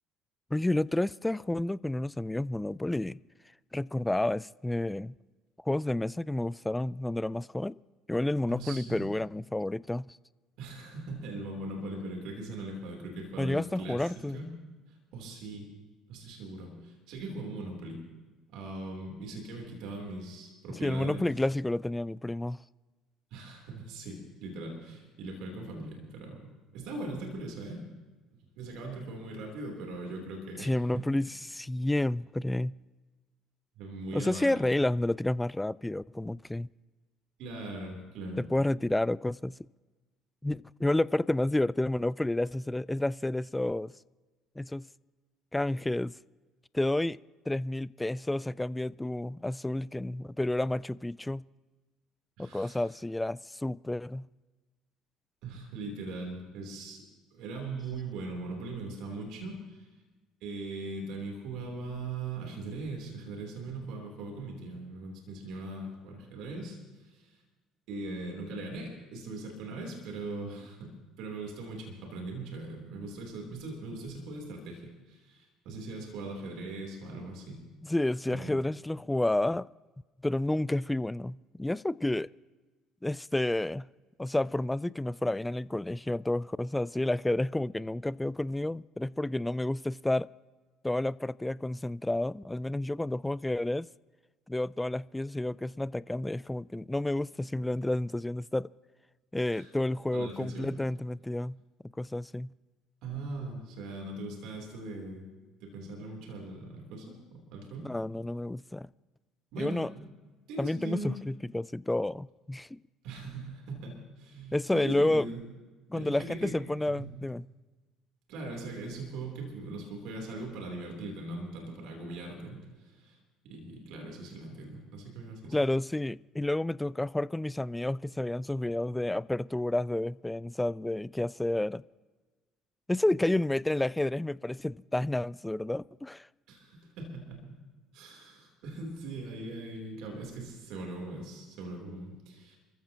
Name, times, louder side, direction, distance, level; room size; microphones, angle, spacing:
voice 1, 0.5-3.2 3.7-5.1 5.7-7.8 8.1-10.2 13.4-14.4 20.8-22.6 30.6-32.7 34.1-36.7 38.4-39.6 40.4-43.9 44.6-44.9 45.5-46.1 46.7-47.2 47.5-51.4 52.4-54.3 77.8-79.7 80.2-82.3 83.0-83.9 84.2-90.3 90.8-93.9 94.5-98.7 99.3-101.6 102.0-102.5 107.8-108.9 109.6-109.9 110.6-112.8 114.5-115.3 115.9-117.4 125.5-131.8 132.9-136.3, left 1 dB, 10° left, 0.4 m, -30 dB
voice 2, 8.5-9.0 10.6-14.5 14.9-15.7 16.1-18.0 18.5-21.2 23.3-26.5 26.7-27.8 28.5-30.7 33.7-34.7 37.4-38.4 52.4-52.8 55.4-57.0 57.3-59.9 60.4-67.4 67.9-70.9 71.2-77.6 78.3-78.6 99.5-99.7 100.1-100.7 103.0-105.3 105.6-107.9 109.5-110.0 110.5-111.1 113.0-115.4 115.9-116.6 116.8-117.1 118.3-123.2 123.5-125.6 136.5-137.6 137.9-142.6, right 2 dB, 70° right, 3.4 m, -40 dB
28.5 x 15.0 x 2.9 m
hypercardioid pair, 65°, 0 cm